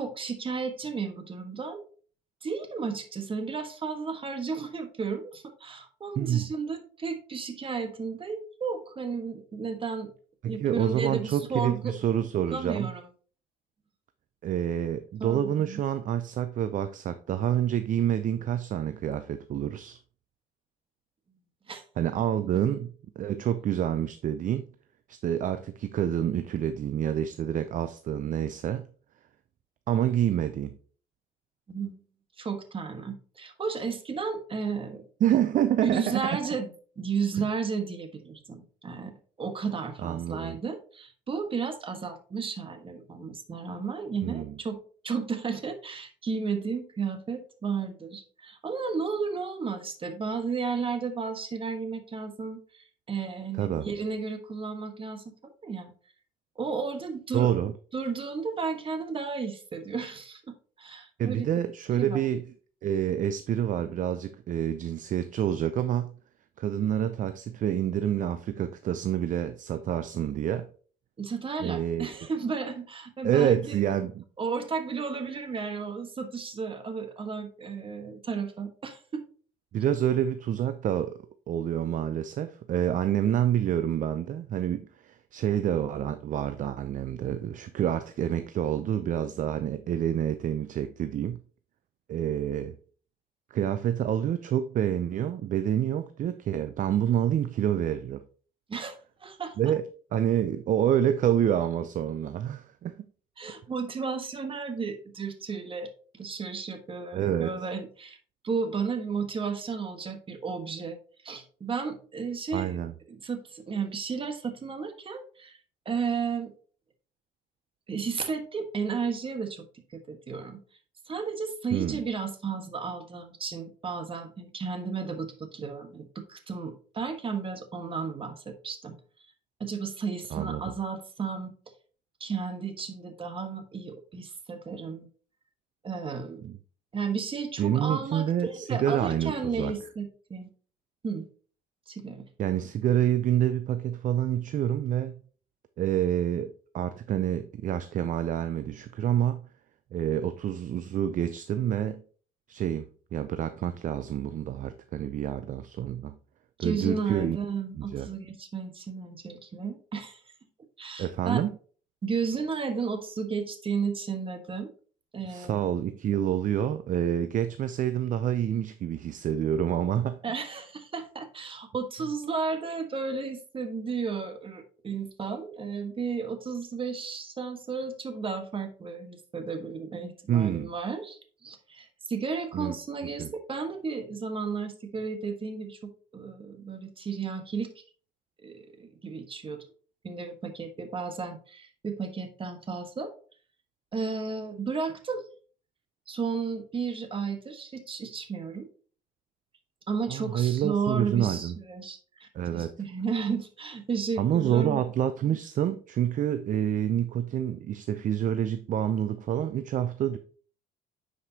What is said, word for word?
Yok, şikâyetçi miyim bu durumdan? Değilim açıkçası. Hani, biraz fazla harcama yapıyorum. Hı Onun hı. dışında pek bir şikâyetim de yok. Hani, neden Peki, o yapıyorum diye zaman de bir çok kilit bir soru soracağım. sorgulamıyorum. Eee, dolabını şu an açsak ve baksak daha önce giymediğin kaç tane kıyafet buluruz? Hani aldığın, eee, çok güzelmiş dediğin, işte artık yıkadığın, ütülediğin ya da işte direkt astığın neyse ama giymediğin. Hı hı. Çok tane. Hoş eskiden, eee, yüzlerce, yüzlerce diyebilirdim. Eee, o kadar Anladım. fazlaydı. Bu biraz azaltmış hâlim olmasına rağmen yine Hımm. çok çok tane giymediğim kıyafet vardır. Ama ne olur ne olmaz işte. Bazı yerlerde bazı şeyler giymek lazım. Eee, hani, Tabii. yerine göre kullanmak lazım falan ya. O orada dur Doğru. durduğunda ben kendimi daha iyi hissediyorum. E, bir Öyle bir de şey şöyle var. bir, eee, espri var birazcık, eee, cinsiyetçi olacak ama kadınlara taksit ve indirimle Afrika kıtasını bile satarsın diye. Satarlar. Eee, Ben evet, belki yani ortak bile olabilirim yani o satışlı alı alan, eee, tarafa. biraz öyle bir tuzak da oluyor maalesef. Eee, annemden biliyorum ben de. Hani şey de var, vardı annemde. Şükür artık emekli oldu. Biraz daha hani elini eteğini çekti diyeyim. Eee, kıyafeti alıyor, çok beğeniyor. Bedeni yok diyor ki ben bunu alayım kilo veririm. Ve hani o öyle kalıyor ama sonra. Motivasyonel bir dürtüyle alışveriş yapıyor demek ki o da. Evet, Hani, bu bana bir motivasyon olacak bir obje. Ben, eee, şey aynen. sat yani bir şeyler satın alırken, eee hissettiğim enerjiye de çok dikkat ediyorum. Sadece sayıca Hmm, biraz fazla aldığım için bazen, hani, kendime de bıt bıtlıyorum. Hani, bıktım derken biraz ondan bahsetmiştim. Acaba sayısını anladım. azaltsam kendi içimde daha mı iyi hissederim? Emm, yani bir şeyi çok Benim için almak de değil de sigara aynı alırken ne tuzak. hissettiğim. Hıı, sigara. Yani sigarayı günde bir paket falan içiyorum ve eee, artık hani yaş kemale ermedi şükür ama eee otuzu geçtim ve şeyim ya bırakmak lazım bunu da artık hani bir yerden sonra. Böyle Gözün dürtüyor aydın iyice. otuzu geçmen için öncelikle. Ben Efendim? gözün aydın otuzu geçtiğin için dedim. Eee, Sağ ol, iki yıl oluyor. Eee, geçmeseydim daha iyiymiş gibi hissediyorum ama. otuzlarda böyle hissediyor insan. Eee, bir otuz beşten sonra çok daha farklı hissedebilme ihtimalin Hmm, var. Sigara evet, konusuna evet. gelirsek ben de bir zamanlar sigarayı dediğin gibi çok, ııı, böyle tiryakilik, eee, gibi içiyordum. Günde bir paket ve bazen bir paketten fazla. Eee, bıraktım. Son bir aydır hiç içmiyorum ama Aa, çok hayırlı olsun, zor gözün bir aydın. süreç. Teşekkür Evet. Evet, Ama teşekkür zoru ederim. atlatmışsın çünkü e, nikotin işte fizyolojik bağımlılık falan üç hafta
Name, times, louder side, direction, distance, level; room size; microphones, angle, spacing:
voice 1, 0.0-1.8 2.4-10.1 10.4-11.9 12.5-13.1 15.2-15.8 21.7-21.8 31.7-32.0 32.4-35.1 35.8-44.8 45.0-55.9 56.6-57.5 57.9-61.5 61.9-62.2 63.8-64.0 71.2-73.7 74.4-79.2 98.7-99.7 103.4-108.2 108.4-111.0 111.2-112.8 113.1-115.6 115.8-116.5 117.9-120.6 121.1-128.9 129.6-131.5 132.2-135.1 135.8-136.4 136.9-140.5 141.0-141.3 141.9-142.2 156.6-160.2 160.8-161.4 162.0-164.7 165.1-165.6 170.2-187.8 188.4-189.7 190.0-193.1 193.9-195.3 196.1-198.7 199.9-204.8, right 5 dB, 30° right, 1.4 m, -33 dB
voice 2, 6.2-6.5 10.4-12.9 14.4-20.0 22.0-24.7 25.1-28.9 29.9-30.7 35.2-36.4 40.0-40.6 44.2-44.5 53.6-53.8 57.3-57.7 61.2-62.4 62.8-66.1 66.6-70.7 71.6-72.1 73.2-74.2 79.7-81.2 81.5-91.4 92.1-92.8 93.5-98.2 99.6-99.8 100.1-103.0 107.1-107.5 112.5-112.9 121.7-122.0 130.3-130.6 136.4-136.6 137.6-139.7 142.4-145.2 145.8-149.4 149.9-152.0 152.5-152.9 153.1-156.2 156.6-157.4 157.8-158.1 161.0-161.5 165.3-170.2 180.3-180.7 182.5-182.7 183.2-183.3 200.1-201.5 202.3-202.7 204.2-210.2, right 10 dB, 50° right, 0.5 m, -27 dB
9.7 x 5.2 x 2.8 m
cardioid pair, 110°, 17 cm